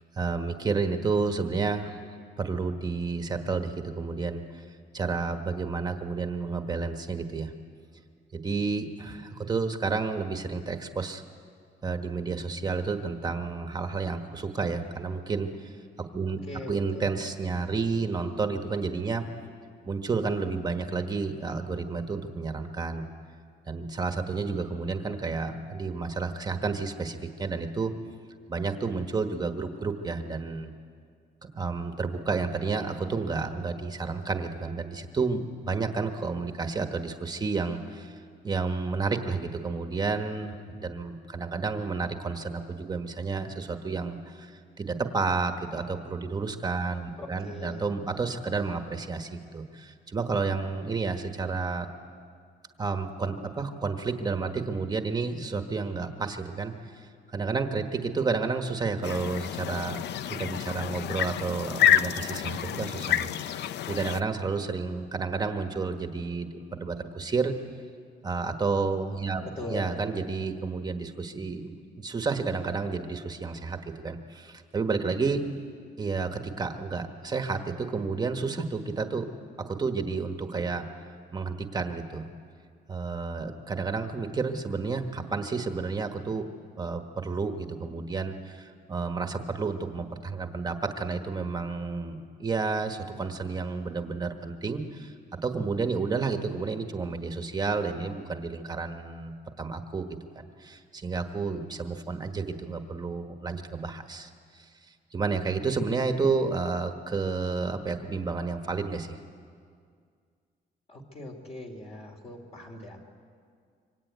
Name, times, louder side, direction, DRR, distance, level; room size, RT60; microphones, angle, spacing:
voice 1, 0.1-2.0 2.4-4.6 4.9-7.5 8.3-11.2 11.8-15.8 16.1-16.4 16.7-19.3 19.8-23.1 23.7-27.9 28.5-30.7 31.4-51.9 52.8-67.5 68.2-75.4 76.0-79.3 79.6-81.0 81.3-82.2 82.9-86.5 86.8-95.1 95.4-109.2, right 4 dB, 25° right, 5 dB, 1.3 m, -31 dB
voice 2, 16.4-17.1 47.2-47.8 69.6-69.9 110.9-113.0, left 2 dB, 35° left, 1 dB, 2.9 m, -40 dB
sound 1, 59.0-64.2, left 10 dB, 85° left, 0.7 m, -28 dB
26.0 x 24.5 x 9.4 m, 2.1 s
cardioid pair, 175°, 17 cm